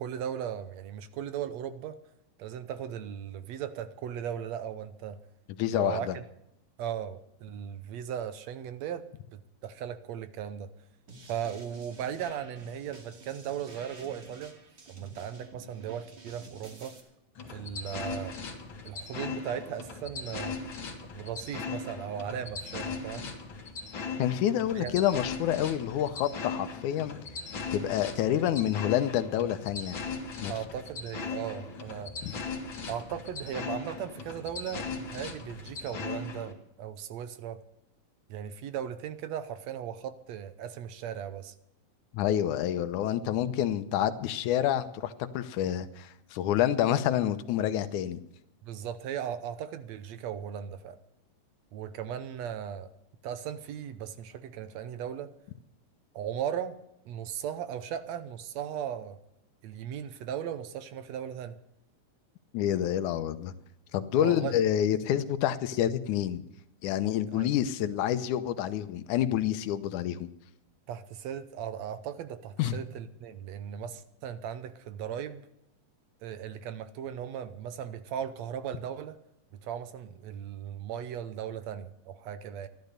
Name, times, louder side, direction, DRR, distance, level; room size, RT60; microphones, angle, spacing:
voice 1, 0.0-2.0 2.4-5.2 5.7-6.2 6.8-9.0 9.3-10.7 11.2-14.5 14.9-17.0 17.5-18.4 18.8-20.6 21.1-23.3 24.7-24.9 30.5-32.1 32.9-37.6 38.3-41.5 48.6-51.0 51.7-52.9 53.2-55.3 56.1-56.8 57.1-59.2 59.6-61.6 64.2-64.5 67.1-67.5 70.9-75.5 76.2-79.2 79.6-82.7, right 9 dB, 75° right, 12 dB, 1.9 m, -37 dB
voice 2, 5.6-6.2 24.2-27.2 27.7-30.0 30.4-30.5 32.2-32.3 42.1-48.2 62.5-63.5 63.9-66.4 66.8-70.3 72.6-72.8, left 11 dB, 85° left, 12 dB, 2.3 m, -28 dB
sound 1, 11.1-17.0, right 2 dB, 35° right, 2.8 m, -50 dB
sound 2, 17.4-36.5, left 4 dB, 45° left, 2.4 m, -39 dB
14.0 x 12.0 x 6.7 m, 0.82 s
omnidirectional pair, 3.4 m